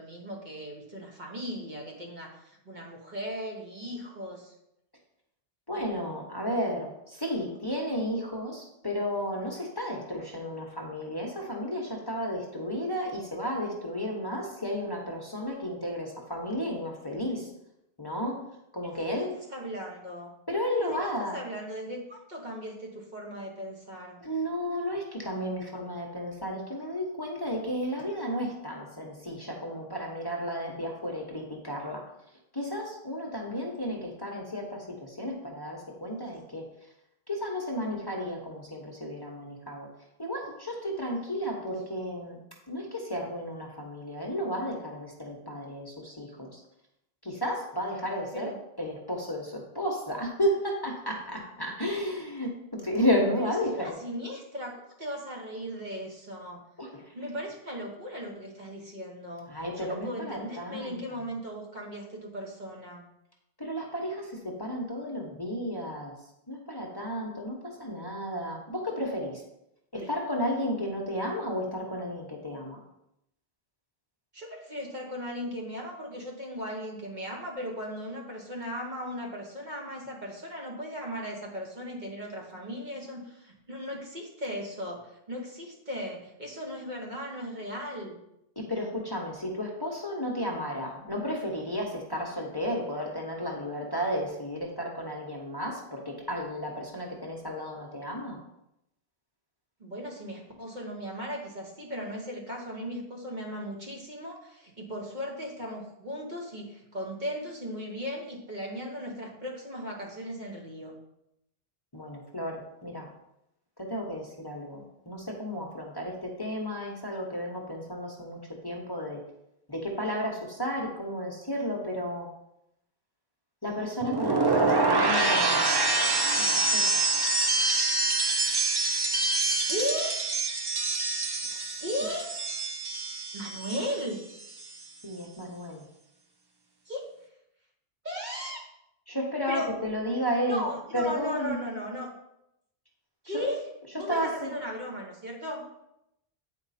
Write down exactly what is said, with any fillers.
lo mismo que, viste, una familia, que tenga una mujer y hijos. Bueno, a ver, sí, tiene hijos, pero no se está destruyendo una familia. Esa familia ya estaba destruida y se va a destruir más si hay una persona que integre esa familia y no es feliz, ¿no? Como que ¿De qué me él, estás hablando? pero él lo ¿De qué estás va. hablando? ¿Desde cuánto cambiaste tu forma de pensar? No, no es que cambie mi forma de pensar, es que me doy cuenta de que la vida no es tan sencilla como para mirarla desde afuera y criticarla. Quizás uno también tiene que estar en ciertas situaciones para darse cuenta de que quizás no se manejaría como siempre se hubiera manejado. Igual yo estoy tranquila porque no es que se arruine una familia, él no va a dejar de ser el padre de sus hijos. Quizás va a dejar de Pero, ser el esposo de su esposa, pero no va pero a sos una dejar. siniestra, ¿cómo te vas a reír de eso? Me parece una locura lo que estás diciendo. Ay, Yo pero no no es puedo para entender en qué tanto. momento vos cambiaste tu persona. Pero las parejas se separan todos los días. No es para tanto, no pasa nada. ¿Vos qué preferís? ¿Estar con alguien que no te ama o estar con alguien que te ama? Yo prefiero estar con alguien que me ama porque yo tengo a alguien que me ama, pero cuando una persona ama a una persona, ama a esa persona, no puede amar a esa persona y tener otra familia. Eso no, no existe eso, no existe. Eso no es verdad, no es real. Y pero escúchame, si tu esposo no te amara, ¿no preferirías estar soltera y poder tener la libertad de decidir estar con alguien más porque a la persona que tenés al lado no te ama? Bueno, si mi esposo no me amara, quizás sí, pero no es el caso. A mí mi esposo me ama muchísimo y por suerte estamos juntos y contentos y muy bien y planeando nuestras próximas vacaciones en Río. Bueno, Flor, mira, te tengo que decir algo. No sé cómo afrontar este tema, es algo que vengo pensando hace mucho tiempo de, de qué palabras usar y cómo decirlo, pero la persona con la que vas a tener una... Ay, espera. ¿Y? ¿Y? ¿Manuel? Sí, es Manuel. ¿Qué? Yo esperaba que Pero, te lo diga él. no, no, no, no, Perdón. no, no, no. ¿Qué? Yo, yo Vos me estaba estás haciendo así. una broma, ¿no es cierto?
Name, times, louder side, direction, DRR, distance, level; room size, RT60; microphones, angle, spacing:
voice 1, 0.0-4.5 18.9-19.0 19.5-20.3 20.8-21.0 21.3-24.2 48.3-48.6 53.7-56.6 57.1-59.5 59.7-63.1 74.3-88.2 99.8-110.9 129.7-130.2 131.8-132.4 133.3-134.2 136.8-137.0 138.0-138.7 139.5-139.8 140.5-142.1 143.2-143.7 143.9-145.6, equal, 50° right, -1 dB, 1.4 m, -37 dB
voice 2, 5.7-17.5 18.0-18.4 18.7-19.4 20.5-21.4 24.2-32.0 32.5-36.7 37.3-39.9 40.2-42.4 42.7-46.6 47.2-48.5 48.8-54.0 56.8-57.1 59.5-61.0 63.6-66.1 66.5-69.4 69.9-72.8 88.6-98.4 111.9-113.1 113.8-119.2 119.7-122.3 123.6-125.6 126.4-126.8 131.5-131.7 135.0-135.8 139.1-140.6 140.9-141.6 143.3-143.5 143.9-144.5, equal, 25° left, -1 dB, 1.0 m, -33 dB
sound 1, 124.0-134.1 134.4-134.8, right 3 dB, 30° right, 0.5 m, -26 dB
8.6 x 4.5 x 4.2 m, 0.82 s
omnidirectional pair, 1.0 m